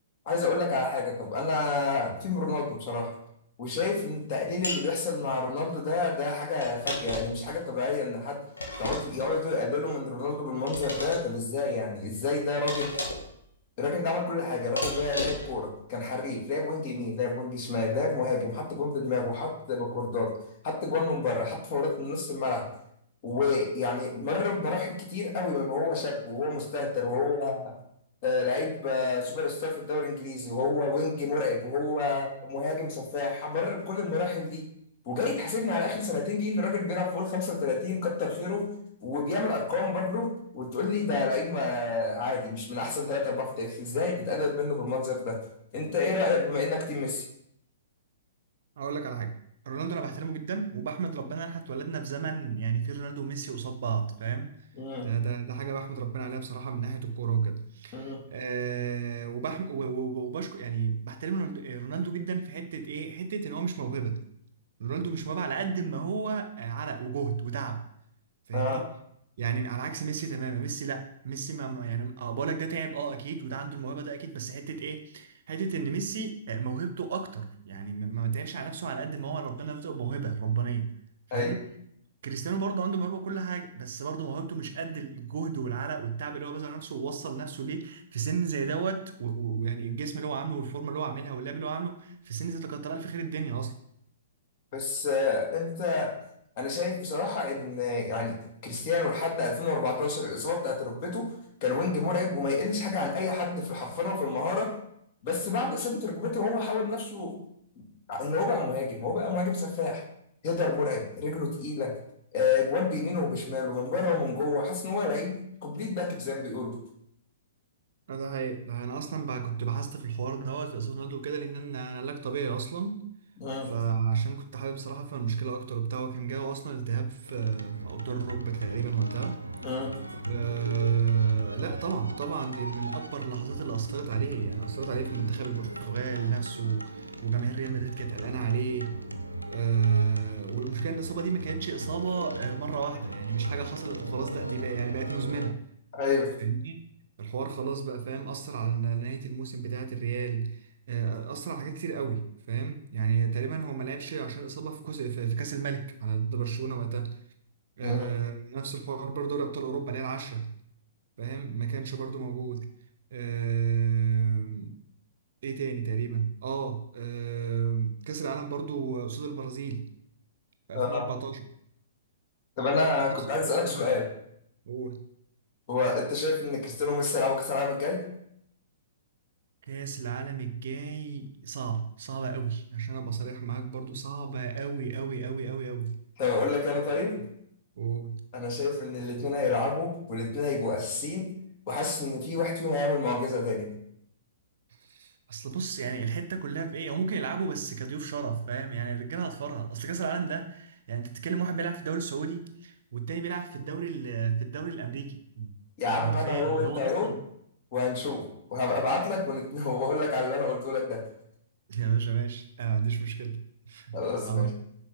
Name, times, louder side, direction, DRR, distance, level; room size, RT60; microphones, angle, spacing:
voice 1, 0.3-3.1 3.6-8.4 8.8-13.0 13.8-20.4 20.6-22.7 23.2-27.8 28.2-34.7 35.1-38.7 39.0-45.4 45.7-47.2 54.8-55.1 57.9-58.2 68.5-68.8 81.3-81.5 94.7-96.2 96.6-101.3 101.6-104.7 105.2-107.4 108.1-110.0 110.4-111.9 112.3-116.8 123.4-123.7 129.6-130.0 145.9-146.3 157.8-158.1 170.7-171.0 172.6-174.0 175.7-178.0 186.2-187.2 188.3-191.3 191.7-193.7 205.8-207.1 207.7-211.0 213.9-214.5, left 3 dB, 40° left, 0 dB, 2.6 m, -29 dB
sound 1, 4.6-4.9 6.6-7.5 8.6-9.3 10.7-11.2 12.7-13.3 14.8-15.6, left 1 dB, 75° left, 1.7 m, -33 dB
voice 2, 48.8-49.4 49.6-54.5 55.0-64.2 64.8-67.9 68.5-68.9 69.4-81.0 81.3-81.6 82.2-93.8 118.1-123.0 123.7-129.4 130.3-139.0 139.5-145.6 146.4-146.8 147.2-157.2 157.8-160.5 161.2-162.7 163.1-164.8 165.4-169.9 170.7-171.4 173.4-173.9 174.7-175.0 179.7-186.0 187.8-188.3 194.8-205.5 206.0-207.2 211.7-214.0 214.2-214.5, right 6 dB, 50° right, 8 dB, 0.7 m, -32 dB
sound 2, 127.2-145.5, right 2 dB, 85° right, 0.6 m, -37 dB
10.0 x 4.3 x 3.8 m, 0.72 s
figure-of-eight pair, 115°, 0 cm